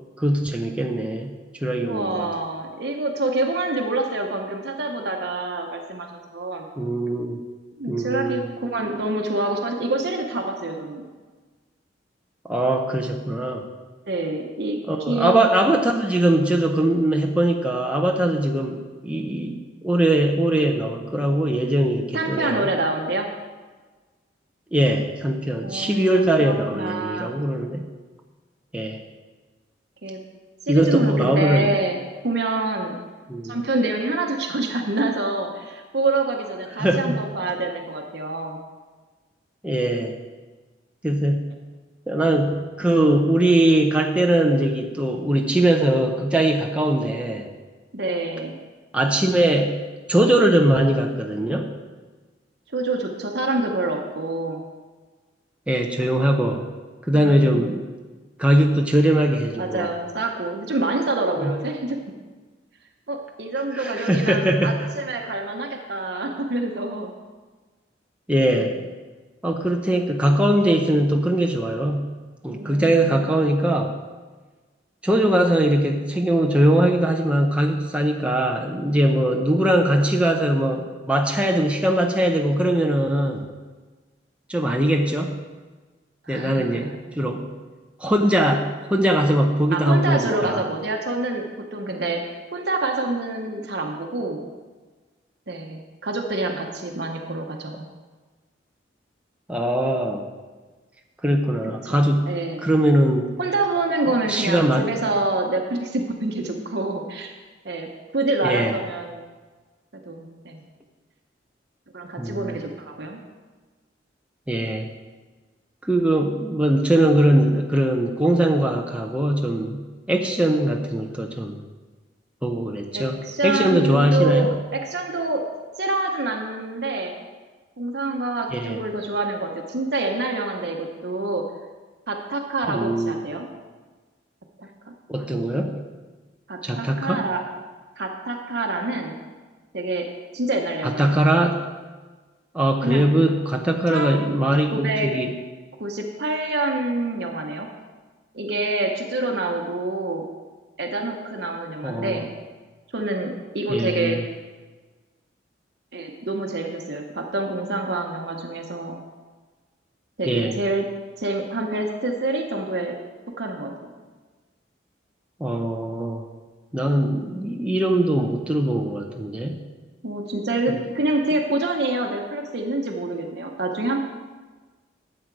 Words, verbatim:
그것도 재밌겠네. 쥬라기 월드. 우와. 이거 저 개봉하는지 몰랐어요. 방금 찾아보다가 말씀하셔서. 음. 음 쥬라기 음. 공원 너무 좋아하고 사실 이거 시리즈 다 봤어요, 저는. 아 그러셨구나. 네. 이 어 기 아바 아바타도 지금 저도 금 해 보니까 아바타도 지금 이 이 올해 올해 나올 거라고 예정이 이렇게 삼 편 올해 뜨네요. 나온대요? 예. 삼 편 십이 월 달에 나올 아. 예정이라고 그러는데. 예. 이게 이것도 뭐 시리즈물인데 나오면은 보면 음. 전편 내용이 하나도 기억이 안 나서 보러 가기 전에 다시 한 번 봐야 되는 것 같아요. 예. 그래서 나는 그 우리 갈 때는 저기 또 우리 집에서 극장이 가까운데 네. 아침에 조조를 좀 많이 갔거든요. 조조 좋죠. 사람도 별로 없고. 예. 조용하고 그다음에 좀 가격도 저렴하게 해 주고. 맞아요. 싸고. 좀 많이 싸더라고요, 요새. 어 이 정도 가격이면 아침에 갈 만하겠다 하면서. 예. 아 그렇다니까 가까운 데 있으면 또 그런 게 좋아요. 음 극장에서 가까우니까 조조 가서 이렇게 챙겨 조용하기도 하지만 가격도 싸니까 인제 뭐 누구랑 같이 가서 뭐 맞춰야 되고 시간 맞춰야 되고 그러면은 좀 아니겠죠? 네. 나는 이제 주로 혼자 혼자 가서 막 보기도 아 하고 혼자 주로 가서 그러니까. 보세요? 저는 보통 근데 혼자 가서는 잘 안 보고 네. 가족들이랑 같이 많이 보러 가죠. 아. 그랬구나. 가족 네. 그러면은 혼자 보는 거는 시간 그냥 맞 집에서 넷플릭스 보는 게 좋고 네. 부디 나가서면 예. 그래도 네. 누구랑 같이 보는 게 음. 좋더라고요. 예. 그거 뭐 저는 그런 그런 공상과학하고 좀 액션 같은 것도 좀 보고 그랬죠. 액션도 좋아하시나요? 액션도 액션도 싫어하진 않는데 공상과학 예. 쪽을 더 좋아하는 것 같아요. 진짜 옛날 영화인데 이것도 가타카라고 혹시 음. 아세요? 가타카? 어떤 거요? 자타카? 가타카라 가타카라는 되게 진짜 옛날 영화. 가타카라? 아 그래요? 그 가타카라가 말이 그 저기 천구백구십팔 년 영화네요. 이게 주드로 나오고 에단 호크 나오는 영화인데 어. 저는 이거 예. 되게 예, 너무 재밌었어요. 봤던 공상과학 영화 중에서 되게 예. 제일 제일 한 베스트 쓰리 정도에 속하는 것 같아요. 어, 난 이름도 못 들어본 것 같은데. 어, 진짜 그냥 되게 고전이에요. 넷플릭스에 있는지 모르겠네요. 나중에 한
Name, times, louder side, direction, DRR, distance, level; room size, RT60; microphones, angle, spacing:
voice 1, 0.2-1.3 1.6-2.3 6.8-7.4 7.9-8.5 12.5-13.7 14.9-19.6 19.8-22.7 24.7-27.8 28.7-29.0 30.7-31.7 33.3-33.6 36.8-37.2 39.6-40.2 41.0-41.5 42.1-47.5 48.9-49.8 50.1-51.7 55.7-56.6 57.1-57.9 58.4-59.9 61.4-61.5 63.7-64.9 68.3-68.8 69.4-72.1 72.4-73.9 75.0-83.5 84.5-85.3 86.3-87.5 88.0-90.6 99.5-100.3 101.2-102.3 102.6-103.3 104.0-104.9 108.4-108.7 112.2-112.6 114.5-114.9 115.8-121.6 122.4-124.5 128.5-128.8 132.7-133.2 135.1-135.8 136.6-137.2 140.8-141.6 142.5-145.3 151.8-152.2 153.7-154.2 160.3-160.6 165.4-166.2 166.7-169.6 170.7-170.8, right 1 dB, 5° right, 1 dB, 0.7 m, -21 dB
voice 2, 1.8-6.7 7.8-11.0 14.1-14.8 15.1-15.4 22.1-23.3 25.6-27.3 30.0-30.2 30.6-33.0 33.4-38.6 47.9-48.5 52.7-54.6 57.1-57.7 59.6-62.2 63.1-67.1 72.5-73.2 86.2-87.0 89.7-91.5 91.7-94.4 95.5-97.8 101.9-102.7 103.4-107.3 107.6-107.9 108.1-109.2 109.9-110.6 111.9-113.2 122.9-125.4 125.8-127.1 127.8-131.5 132.1-133.5 134.6-134.7 136.5-137.4 138.0-139.1 139.7-140.1 140.3-141.2 142.8-143.1 143.9-144.3 144.7-145.1 145.8-147.7 148.3-150.2 150.8-152.3 152.9-154.2 155.9-159.0 160.2-160.9 161.2-163.0 163.4-163.9 170.0-174.0, right 2 dB, 60° right, 2 dB, 0.9 m, -26 dB
11.5 x 7.9 x 4.7 m, 1.3 s
head